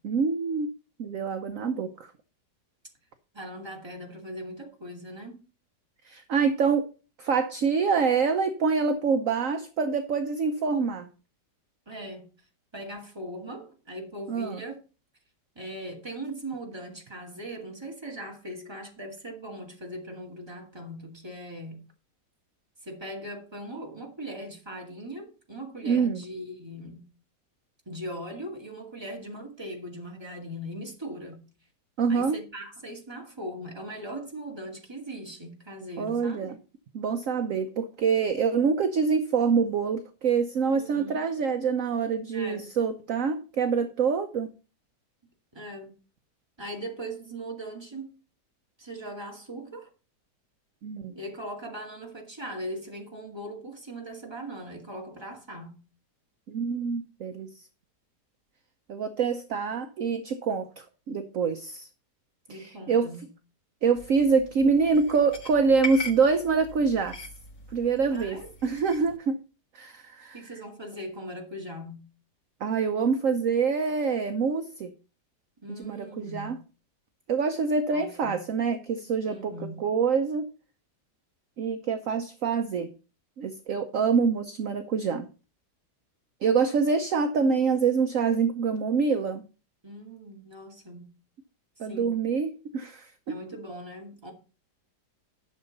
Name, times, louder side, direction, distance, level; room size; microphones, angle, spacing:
voice 1, 0.0-0.7 1.0-2.1 6.0-6.9 7.2-11.1 14.3-14.6 25.8-26.2 32.0-32.4 36.0-36.6 36.9-44.5 50.8-51.1 56.5-57.6 58.9-61.9 62.5-63.1 63.8-67.2 67.7-69.4 69.7-70.4 72.6-74.9 75.8-76.6 77.3-79.5 79.8-80.4 81.6-82.9 83.4-85.3 86.4-89.4 91.8-93.3, right 5 dB, 60° right, 1.1 m, -26 dB
voice 2, 3.3-5.4 11.9-12.3 12.7-14.7 15.6-21.8 22.8-27.1 27.9-31.4 32.1-36.5 40.7-41.2 42.3-42.7 45.5-45.9 46.6-48.1 48.8-49.9 51.1-55.8 62.5-63.2 68.1-68.5 70.3-72.1 75.6-76.6 77.9-78.5 79.2-79.8 89.8-91.1 91.9-92.2 93.3-94.3, right 1 dB, 15° right, 2.3 m, -39 dB
sound 1, 63.9-69.2, left 2 dB, 85° left, 2.3 m, -41 dB
11.0 x 6.6 x 5.3 m
omnidirectional pair, 1.8 m